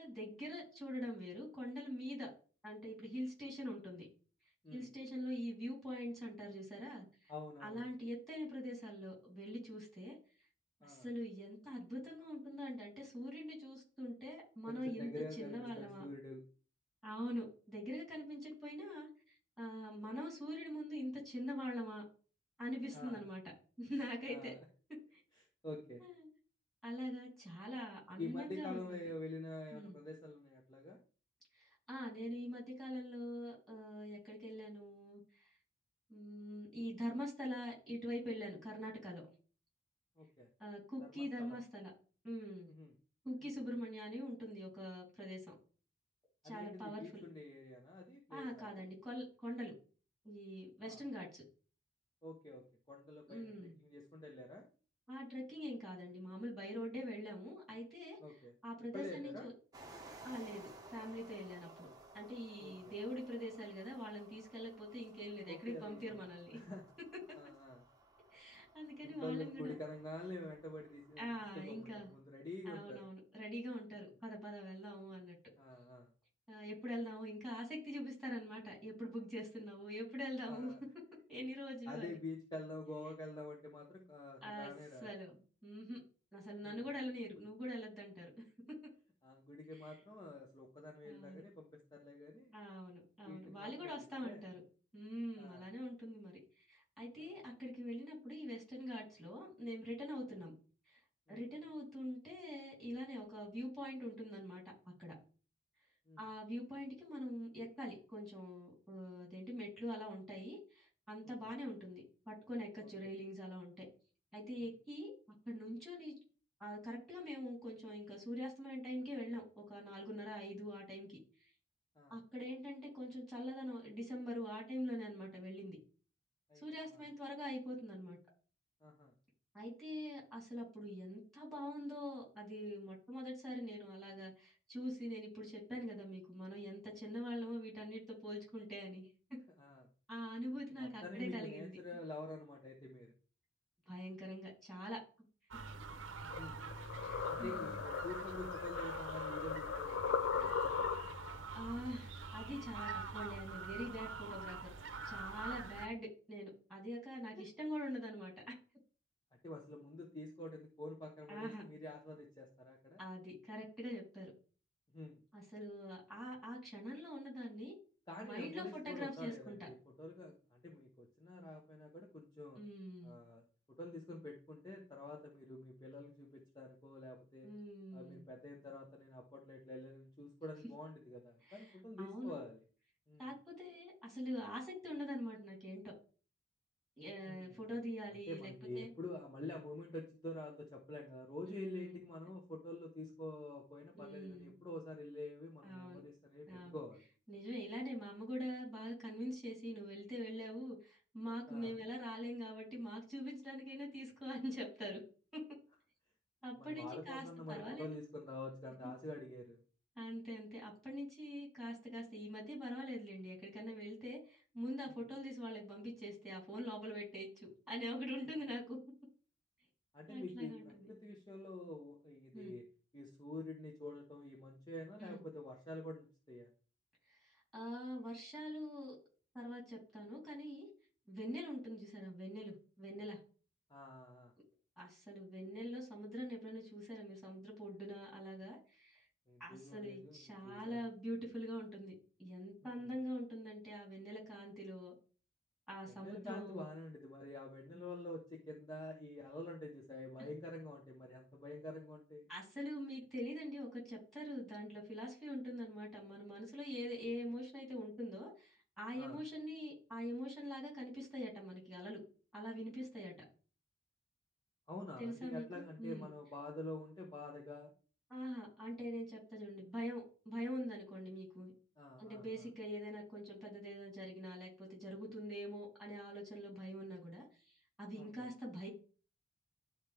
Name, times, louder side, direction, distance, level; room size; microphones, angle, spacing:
voice 1, 0.0-2.3 2.6-4.1 4.7-7.3 7.6-10.2 10.8-15.1 15.4-16.0 17.0-19.1 19.6-22.0 22.6-23.4 23.8-24.5 25.1-25.2 26.0-26.3 26.8-29.1 29.7-30.0 31.6-35.2 36.1-39.2 40.6-41.9 42.2-42.7 43.2-45.5 46.4-47.2 48.3-49.7 50.2-51.4 53.3-53.7 55.1-58.2 58.6-59.5 60.2-61.9 62.1-66.5 68.3-69.7 71.2-72.1 72.7-75.4 76.5-80.7 81.3-82.2 84.4-84.7 85.0-85.3 85.6-86.0 86.3-88.3 89.8-90.0 91.0-91.4 92.5-94.6 94.9-96.4 96.7-100.5 100.9-101.0 101.3-104.6 105.0-105.1 106.2-113.9 114.3-115.1 115.5-116.1 116.6-121.1 122.1-125.8 126.6-128.2 129.5-139.1 140.1-141.8 143.9-145.0 146.9-147.8 151.5-154.6 155.0-158.5 161.3-161.6 163.0-164.3 165.3-167.7 168.2-169.7 172.6-173.2 177.4-178.3 181.5-181.7 182.0-182.4 183.2-185.9 187.0-188.9 191.5-192.0 193.9-194.6 195.6-196.0 196.5-196.8 197.3-205.0 205.3-205.4 206.4-207.9 210.0-218.8 220.1-220.9 222.3-222.5 225.0-225.2 227.5-229.0 229.3-230.7 231.1-233.2 234.8-239.0 239.4-241.9 242.2-244.9 245.7-246.6 247.7-247.9 252.3-262.0 262.3-263.1 265.0-266.1 268.1-271.5 272.0-277.2 277.8-278.7, equal, ahead, 3.5 m, -45 dB
voice 2, 7.3-7.8 10.8-11.1 14.7-16.4 22.9-23.2 24.3-24.6 25.3-26.0 28.2-31.0 40.2-40.5 41.0-41.6 42.7-42.9 43.4-43.5 46.4-48.8 50.8-51.0 52.2-54.7 58.2-58.5 58.9-59.5 62.6-62.7 65.5-66.2 66.5-66.9 67.3-67.8 69.0-73.1 75.6-76.1 80.5-80.8 81.9-85.1 86.6-86.9 89.2-92.5 93.2-93.9 94.2-94.4 95.4-95.7 97.2-97.4 101.3-101.4 106.1-106.2 114.6-114.7 122.0-122.2 126.5-126.8 128.8-129.1 139.6-139.9 140.7-143.1 146.2-146.6 147.2-150.9 155.7-155.9 157.4-157.5 159.4-163.0 164.9-165.2 168.1-172.6 173.0-173.4 173.8-177.5 177.9-182.6 183.1-183.3 187.2-187.6 188.3-197.0 201.5-201.8 206.6-209.6 219.9-222.6 222.9-226.5 233.7-234.3 239.3-240.8 242.6-242.9 245.9-252.3 259.0-259.2 264.7-267.7 271.8-272.5 278.0-278.3, left 2 dB, 20° left, 0.9 m, -49 dB
sound 1, 59.7-72.2, right 2 dB, 20° right, 0.9 m, -59 dB
sound 2, 145.5-155.9, right 4 dB, 85° right, 0.8 m, -46 dB
sound 3, 146.3-151.4, left 6 dB, 85° left, 0.4 m, -38 dB
11.5 x 4.4 x 3.5 m
head